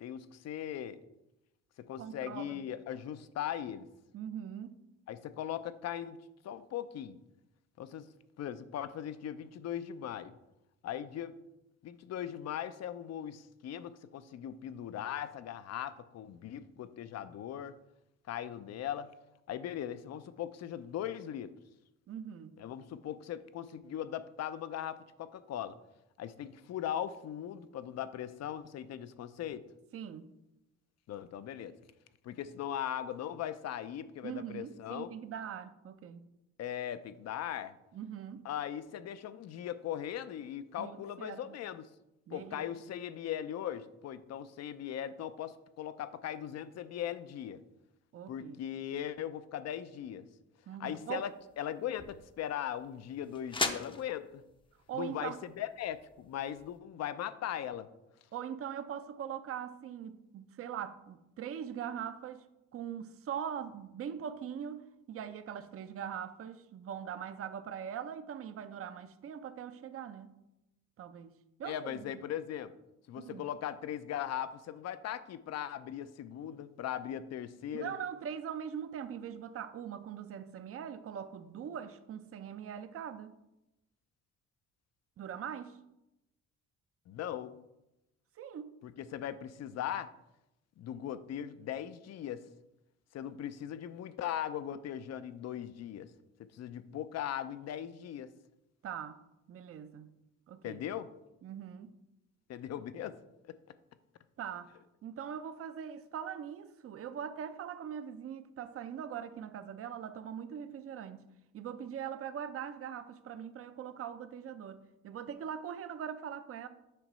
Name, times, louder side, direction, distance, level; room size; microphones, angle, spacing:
voice 1, 0.0-1.0 1.8-3.9 5.1-6.2 6.4-7.2 7.8-8.1 8.4-10.4 10.8-11.4 11.8-17.8 18.3-19.1 19.5-21.5 22.6-25.8 26.2-29.7 31.1-31.7 32.2-35.1 36.6-37.7 38.4-41.9 42.3-47.6 48.3-50.2 50.8-54.4 54.9-57.9 71.6-72.7 73.1-77.9 87.1-87.6 88.8-90.1 90.8-92.5 93.1-96.1 96.5-98.3 100.6-101.1 102.5-103.2 103.5-103.6, left 10 dB, 60° left, 0.5 m, -39 dB
voice 2, 2.0-2.7 4.1-4.8 22.1-22.5 29.9-30.3 34.2-36.2 37.9-38.5 40.8-41.6 42.3-42.7 48.1-48.6 50.7-51.2 54.9-55.4 58.3-62.5 62.7-70.4 71.0-71.3 71.6-72.2 73.2-73.5 77.7-83.4 85.2-85.8 88.4-88.8 98.8-99.2 99.5-100.1 100.5-100.8 101.4-102.0 102.9-103.0 104.4-104.7 105.0-111.3 111.5-116.7, right 8 dB, 50° right, 0.6 m, -42 dB
sound 1, 50.8-56.8, left 3 dB, 15° left, 0.6 m, -41 dB
7.5 x 3.0 x 5.4 m
cardioid pair, 90°, 30 cm